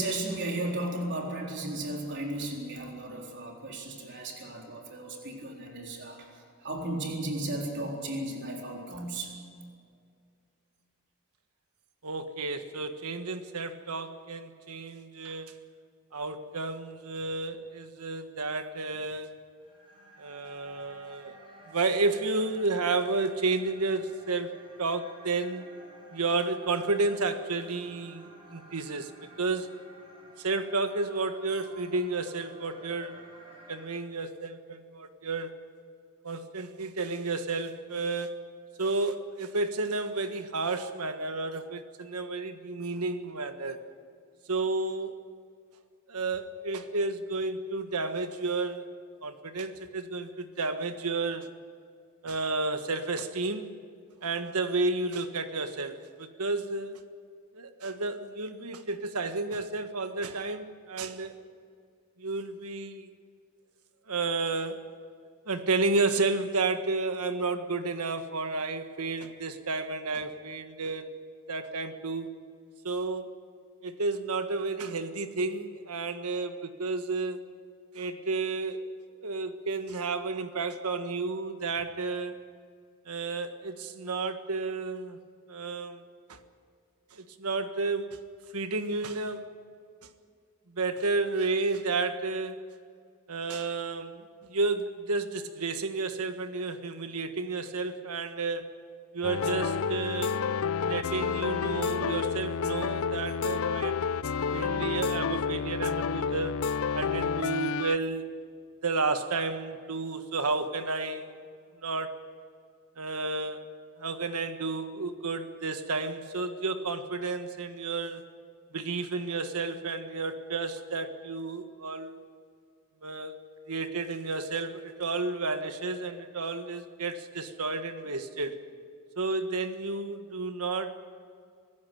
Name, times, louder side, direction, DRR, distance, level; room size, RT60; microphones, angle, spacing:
voice 1, 0.0-6.3 6.6-9.4, right 1 dB, 50° right, 0 dB, 4.0 m, -35 dB
voice 2, 12.0-15.5 16.1-19.3 20.2-21.4 21.7-25.7 26.1-29.1 29.4-29.7 30.4-33.3 33.7-35.5 36.2-38.4 38.8-43.8 44.5-45.1 46.1-48.8 49.2-51.5 52.2-53.7 54.2-57.0 57.5-61.3 62.2-63.1 64.1-64.8 65.5-71.2 71.5-72.3 72.8-73.3 73.8-77.4 77.9-78.8 79.2-82.3 83.1-85.2 85.5-86.0 86.3-86.4 87.1-88.2 88.5-89.5 90.7-92.6 93.3-98.7 99.1-100.4 100.8-104.1 104.5-106.6 106.9-108.3 108.8-111.3 111.8-112.1 113.0-113.6 114.0-118.2 118.7-122.2 123.0-123.4 123.7-128.6 129.2-131.0, right 3 dB, 85° right, 9 dB, 1.5 m, -31 dB
sound 1, 19.6-33.9, right 1 dB, 25° right, 6.4 m, -52 dB
sound 2, 99.2-108.0, left 6 dB, 70° left, 0.5 m, -30 dB
25.0 x 15.5 x 9.3 m, 2.2 s
head